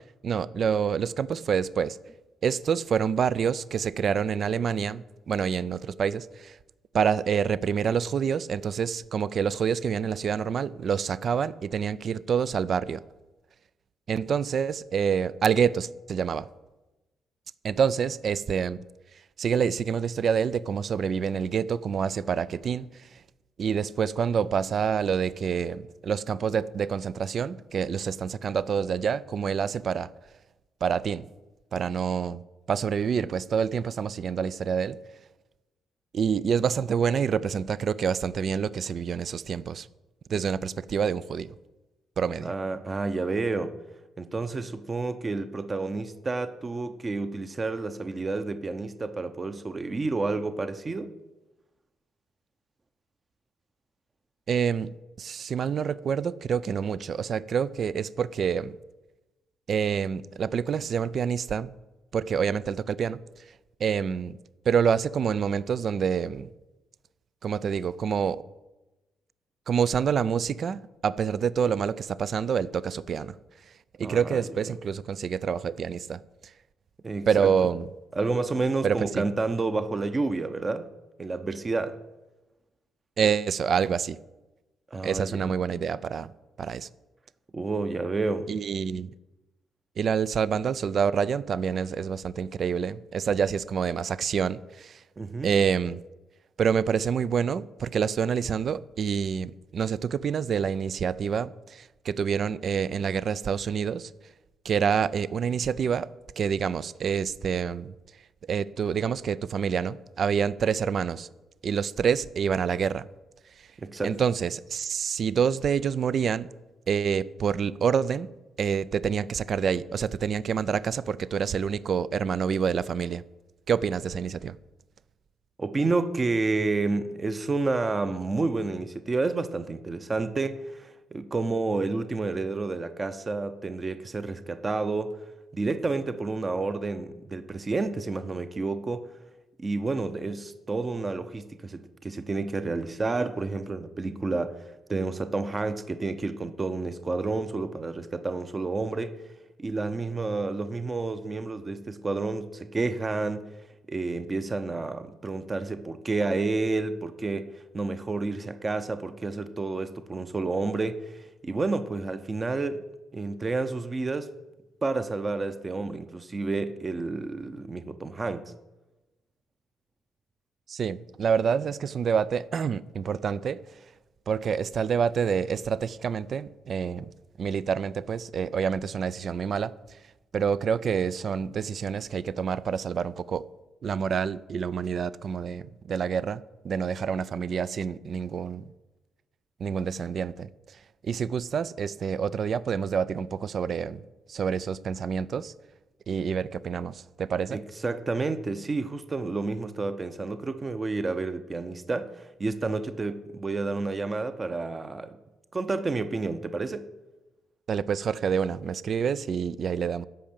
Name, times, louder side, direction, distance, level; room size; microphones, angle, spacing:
voice 1, 0.2-2.0 2.4-6.6 6.9-13.0 14.1-16.5 17.6-18.9 19.4-22.9 23.6-30.1 30.8-31.3 31.7-32.4 32.7-35.0 36.1-39.9 40.3-41.5 42.2-42.5 54.5-54.9 55.2-58.8 59.7-61.7 62.1-63.2 63.8-64.4 64.7-66.5 67.4-68.4 69.7-73.4 74.0-76.2 77.3-77.8 78.8-79.2 83.2-84.2 85.0-86.3 86.6-86.9 88.5-89.1 90.0-95.0 95.4-96.0 96.6-104.1 104.6-106.1 106.4-107.9 108.5-111.3 111.6-113.0 114.0-116.5 116.9-118.3 118.6-123.2 123.7-124.6 170.7-173.6 174.3-177.0 177.4-179.7 180.3-183.4 183.8-188.6 189.6-190.5 191.0-194.0 194.3-195.5 196.1-197.6 207.7-210.1, right 7 dB, 55° right, 0.4 m, -27 dB
voice 2, 42.4-43.7 44.2-51.1 74.0-74.6 77.0-77.5 78.1-80.9 81.2-82.0 84.9-85.5 87.5-88.5 95.2-95.6 113.8-114.2 125.6-135.2 135.5-139.1 139.6-149.2 149.6-153.4 153.9-157.5 157.7-162.8 163.1-164.3 164.8-168.5 197.5-205.2 205.5-206.9, right 3 dB, 30° right, 0.8 m, -30 dB
13.0 x 5.3 x 8.7 m
cardioid pair, 90°, 0 cm